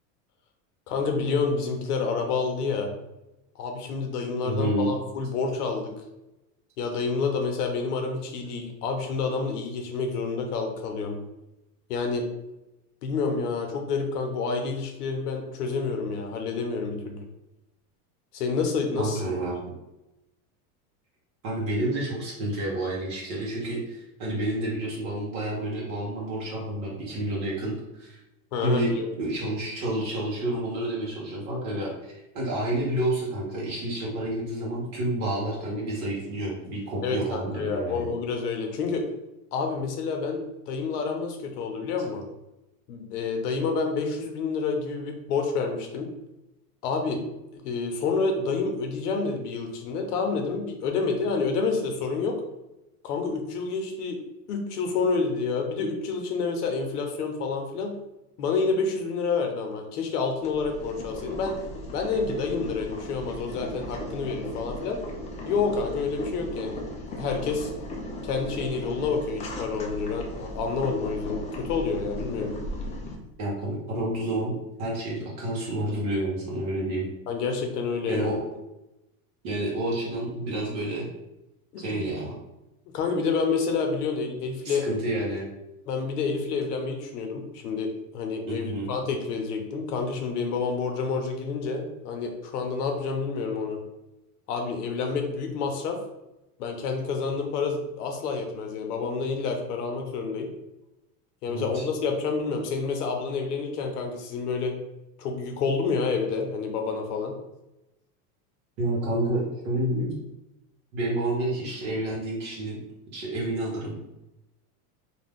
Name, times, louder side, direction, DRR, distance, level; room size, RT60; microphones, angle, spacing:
voice 1, 0.9-2.9 3.6-5.9 6.8-11.2 11.9-12.3 13.0-17.2 18.3-19.2 28.5-29.1 37.0-39.1 39.5-42.2 42.9-46.1 46.8-47.2 47.5-52.4 53.0-54.2 54.5-57.9 58.4-61.5 61.9-65.0 65.4-66.9 67.1-67.7 68.2-72.5 77.3-78.3 81.7-82.1 82.9-84.9 85.9-93.8 94.5-96.0 96.6-100.5 101.4-104.7 105.2-107.3, left 4 dB, 90° left, 3 dB, 0.8 m, -28 dB
voice 2, 4.4-4.9 19.0-19.6 21.4-28.2 28.6-38.0 73.4-77.1 78.1-78.4 79.4-81.1 81.8-82.3 84.6-85.5 88.5-88.9 101.5-101.8 108.8-110.1 110.9-112.8 113.1-114.1, right 1 dB, 55° right, -4 dB, 1.1 m, -29 dB
Boiling, 60.4-73.1, left 1 dB, 15° left, 0.3 m, -37 dB
2.5 x 2.3 x 3.5 m, 0.93 s
supercardioid pair, 115°, 45 cm